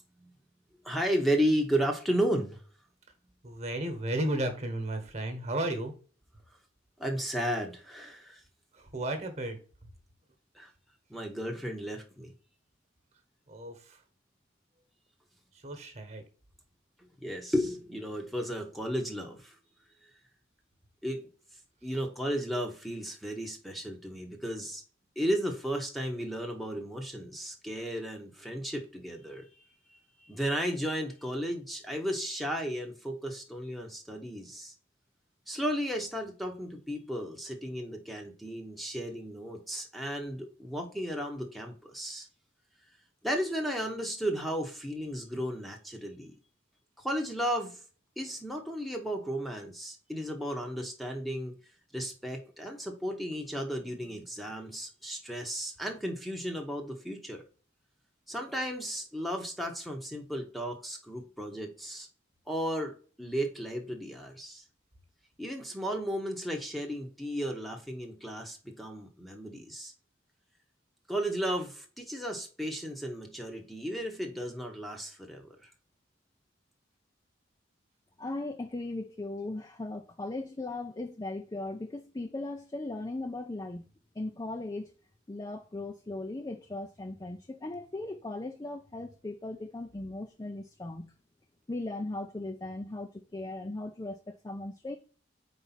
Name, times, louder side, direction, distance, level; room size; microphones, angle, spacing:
voice 1, 0.8-2.6 6.5-6.6 7.0-8.4 10.5-10.7 11.1-12.3 17.2-19.6 21.0-21.3 21.8-24.8 25.2-34.7 35.5-42.3 43.2-46.3 47.0-47.8 48.2-51.5 51.9-57.4 58.3-62.1 62.5-64.6 65.4-69.9 71.1-75.7, equal, ahead, 0.9 m, -34 dB
voice 2, 3.4-5.9 8.7-9.6 13.5-14.0 15.6-16.2, right 1 dB, 35° right, 1.3 m, -33 dB
voice 3, 78.2-83.8 84.2-84.9 85.3-91.1 91.7-95.0, left 2 dB, 20° left, 0.4 m, -38 dB
4.7 x 4.1 x 5.6 m
head